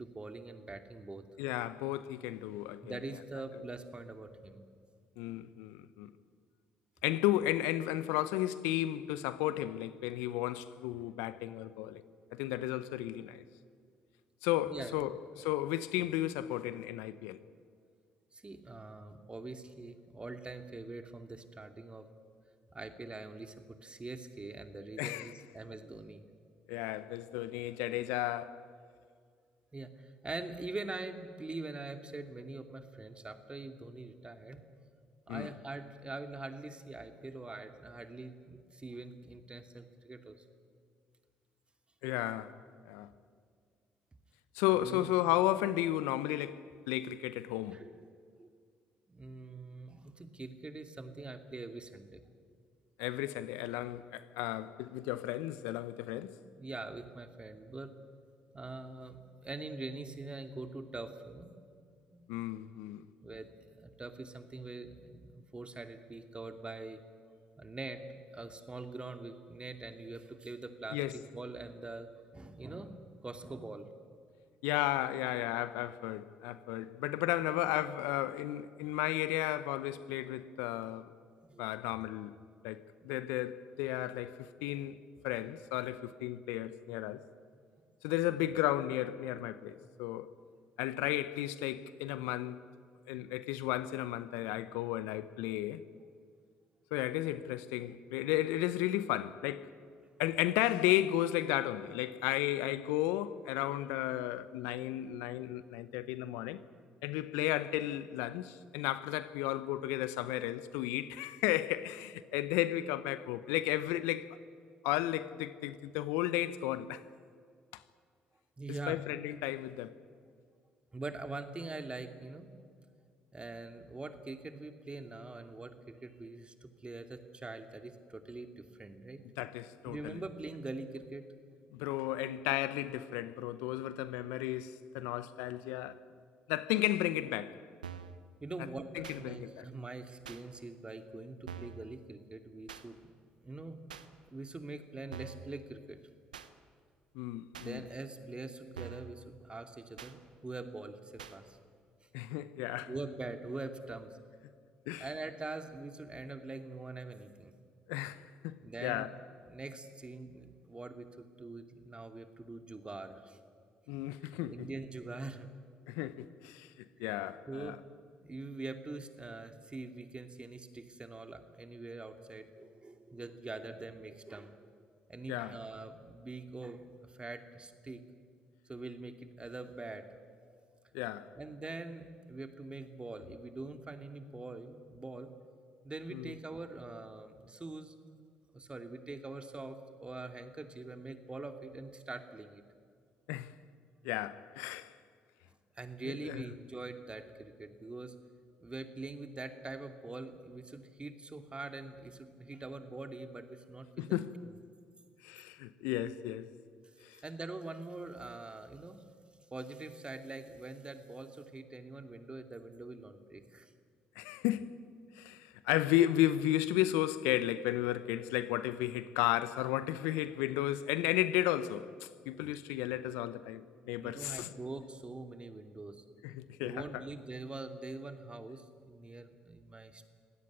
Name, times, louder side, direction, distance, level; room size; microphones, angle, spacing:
voice 1, 0.0-1.2 2.8-4.6 14.7-15.0 18.3-22.1 22.7-23.6 23.8-26.2 29.7-34.6 35.3-40.4 44.7-45.1 47.7-48.5 49.1-52.2 56.2-57.9 58.5-61.5 62.1-62.2 63.2-67.0 67.6-68.0 68.3-73.8 81.4-81.7 85.2-85.4 93.1-93.3 118.6-119.0 120.9-122.5 123.3-129.2 129.9-131.2 138.4-143.0 143.4-143.8 144.3-146.0 147.5-151.6 152.9-154.2 155.0-157.5 158.6-159.1 159.5-163.4 164.5-165.5 167.5-167.8 168.2-174.8 175.1-178.0 178.7-180.0 181.3-185.3 185.8-188.0 188.5-192.6 195.8-198.1 198.6-204.1 207.2-209.0 209.5-213.7 224.0-226.0 226.6-230.1, right 2 dB, 25° right, 2.7 m, -44 dB
voice 2, 1.4-3.0 5.2-6.1 7.0-12.0 12.3-13.4 14.4-17.4 25.0-25.3 26.7-28.7 35.3-35.5 42.0-42.6 42.9-43.1 44.5-47.8 53.0-56.4 62.3-63.1 70.9-71.1 74.6-81.1 81.6-82.3 82.6-85.0 85.2-87.2 88.0-90.3 90.8-92.6 93.1-95.8 96.9-99.7 100.2-106.6 107.0-114.4 114.8-117.0 117.7-117.8 118.9-119.9 129.4-130.2 131.7-136.0 136.5-137.6 138.9-139.7 147.1-147.8 152.1-152.9 154.9-155.1 157.9-159.1 163.9-164.7 165.9-167.8 175.3-175.6 180.9-181.4 186.1-186.3 193.3-193.5 194.0-194.9 196.1-196.4 204.0-204.4 205.2-206.5 207.0-207.2 214.2-214.8 215.2-224.5 226.2-226.8, left 14 dB, 75° left, 0.8 m, -34 dB
sound 1, 137.8-138.2 139.0-139.2 140.2-140.4 141.5-141.8 142.7-142.8 143.9-144.1 145.1-145.5 146.3-146.5 147.5-147.7 148.7-149.1 150.0-150.1 151.2-151.4, right 8 dB, 90° right, 0.8 m, -45 dB
25.5 x 17.0 x 9.6 m
hypercardioid pair, 50°, 4 cm